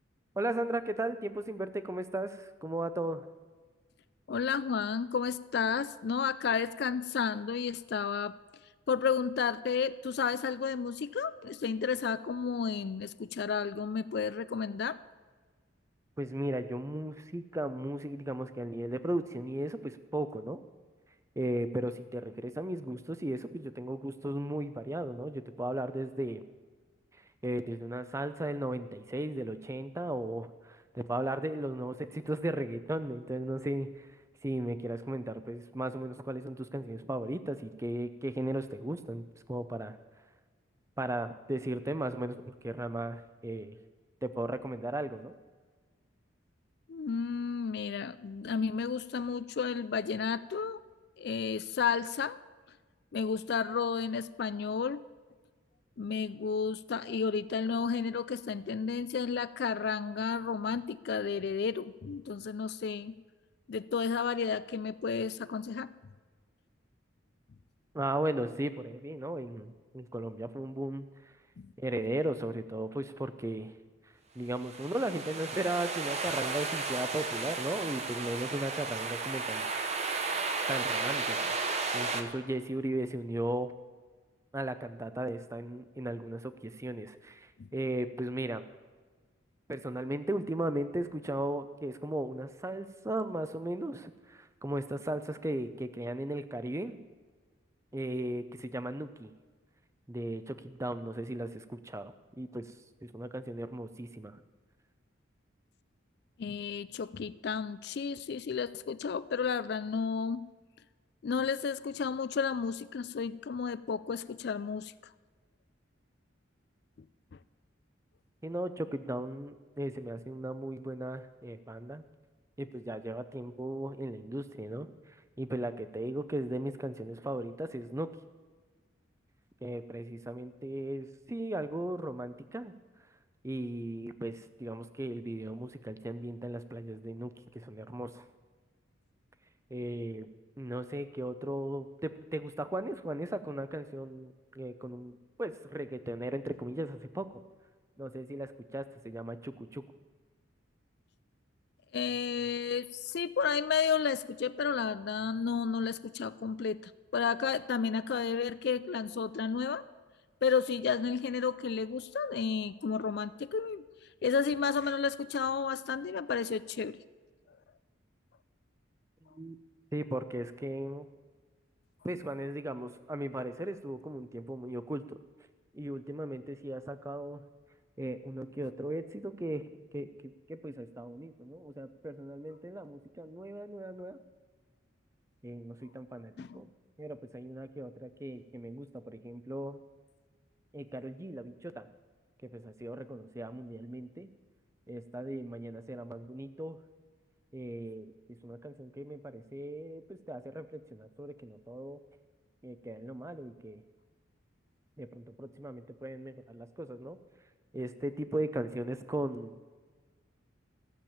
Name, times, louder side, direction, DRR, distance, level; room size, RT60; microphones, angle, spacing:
voice 1, 0.4-3.3 16.2-20.6 21.4-26.4 27.4-34.1 34.4-40.0 41.0-43.8 44.2-45.3 67.9-71.3 71.8-73.7 74.3-79.6 80.7-81.6 81.9-83.7 84.5-88.6 89.7-97.0 97.9-99.3 100.1-102.7 103.0-104.4 118.4-122.0 122.6-124.9 125.4-128.1 129.6-132.7 133.4-138.2 139.7-140.3 140.6-147.3 148.0-149.8 169.3-169.6 169.9-171.1 172.0-175.2 175.7-177.4 178.0-179.6 179.9-184.2 185.4-186.7 187.0-189.8 190.7-191.9 192.4-194.3 194.9-196.8 197.5-198.1 198.4-202.0 202.6-203.8 205.0-207.2 207.7-209.6, right 1 dB, 15° right, 12 dB, 0.5 m, -36 dB
voice 2, 4.3-8.3 8.9-15.0 46.9-50.8 51.2-52.4 53.1-55.0 56.0-63.1 63.7-65.9 71.6-71.7 106.4-110.4 111.2-114.9 151.9-159.8 160.4-163.8 164.2-167.0 186.4-186.6, left 6 dB, 55° left, 16 dB, 0.4 m, -32 dB
sound 1, 74.5-82.2, right 4 dB, 35° right, 1.0 m, -34 dB
15.0 x 7.4 x 8.6 m, 1.4 s
head